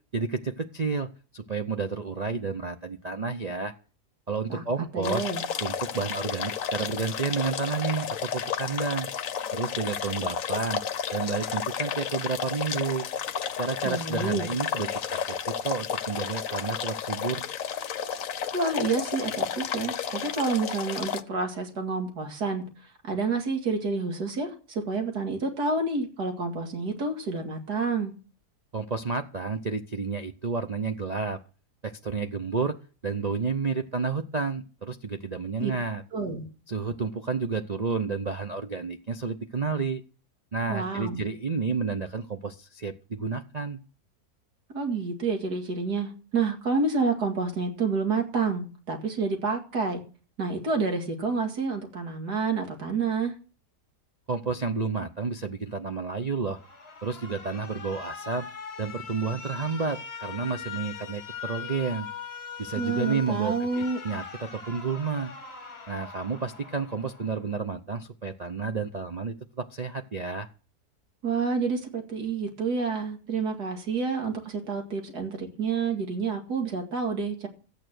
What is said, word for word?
Jadi kecil-kecil supaya mudah terurai dan merata di tanah ya. Kalau untuk Sepakat kompos, deh. tumpuk bahan organik secara bergantian dengan tanahnya atau pupuk kandang. Terus jaga kelembapan dan balik mencucikan tiap beberapa minggu. Cara-cara sederhana Baik. ini sudah cukup efektif kok untuk menjaga tanah tetap subur. Wah, iya sih efektif ya. Tapi kalau misalnya untuk proses pengomposan, ada nggak sih ciri-ciri khusus ya supaya petani itu tahu nih kalau komposnya itu sudah matang? Kompos matang, ciri-cirinya itu warnanya gelap, teksturnya gembur, dan baunya mirip tanah hutan, terus juga tidak menyengat. Gitu. Suhu tumpukan juga turun dan bahan organiknya sulit dikenali. Nah, Wow. ciri-ciri ini menandakan kompos siap digunakan. Oh gitu ya ciri-cirinya. Nah, kalau misalnya komposnya itu belum matang, tapi sudah dipakai. Nah, itu ada resiko nggak sih untuk tanaman atau tanah? Kompos yang belum matang bisa bikin tanaman layu loh. Terus juga tanah berbau asap dan pertumbuhan terhambat karena masih mengikat nitrogen. Bisa Hmm, juga nih baru membawa tahu. pipi- penyakit ataupun gulma. Nah, kamu pastikan kompos benar-benar matang supaya tanah dan tanaman itu tetap sehat ya. Wah, jadi seperti itu ya. Terima kasih ya untuk kasih tahu tips and triknya. Jadinya aku bisa tahu deh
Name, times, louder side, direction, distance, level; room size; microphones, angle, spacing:
voice 1, 0.1-1.1 1.3-3.7 4.3-5.2 5.6-9.1 9.5-10.8 11.1-13.1 13.6-17.4 28.7-31.4 31.8-32.8 33.0-36.0 36.7-40.0 40.5-43.8 54.3-56.6 57.0-58.5 58.8-62.1 62.6-65.3 65.9-70.5, right 4 dB, 45° right, 0.5 m, -31 dB
voice 2, 4.9-5.4 13.8-14.5 18.5-22.6 23.0-28.1 35.6-35.7 36.1-36.4 40.7-41.2 44.7-50.0 50.4-53.3 62.7-64.0 71.2-77.5, right 4 dB, 75° right, 2.7 m, -29 dB
sound 1, 5.0-21.2, left 8 dB, 60° left, 1.1 m, -32 dB
Alarm, 56.5-67.5, left 6 dB, 40° left, 1.5 m, -41 dB
14.0 x 9.0 x 6.3 m
omnidirectional pair, 1.7 m